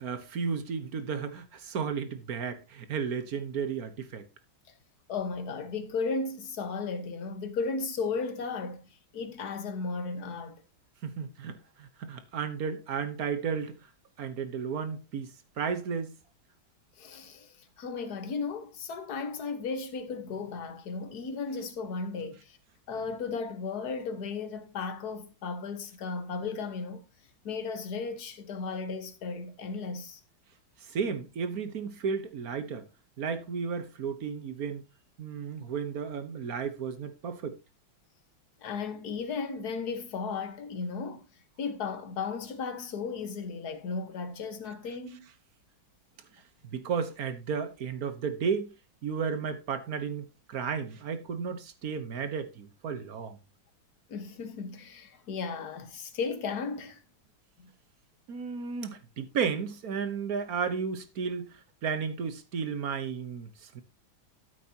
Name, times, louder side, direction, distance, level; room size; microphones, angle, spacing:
voice 1, 0.0-4.3 11.0-13.8 14.2-16.2 30.8-32.9 33.2-34.8 35.2-37.6 46.3-48.7 49.0-53.4 58.3-63.8, right 6 dB, 50° right, 1.4 m, -33 dB
voice 2, 5.1-8.8 9.1-10.6 17.0-22.6 22.9-27.0 27.4-30.2 38.6-41.3 41.6-45.2 54.1-57.0 57.6-57.7, left 4 dB, 50° left, 1.8 m, -35 dB
13.0 x 8.5 x 2.9 m
omnidirectional pair, 2.3 m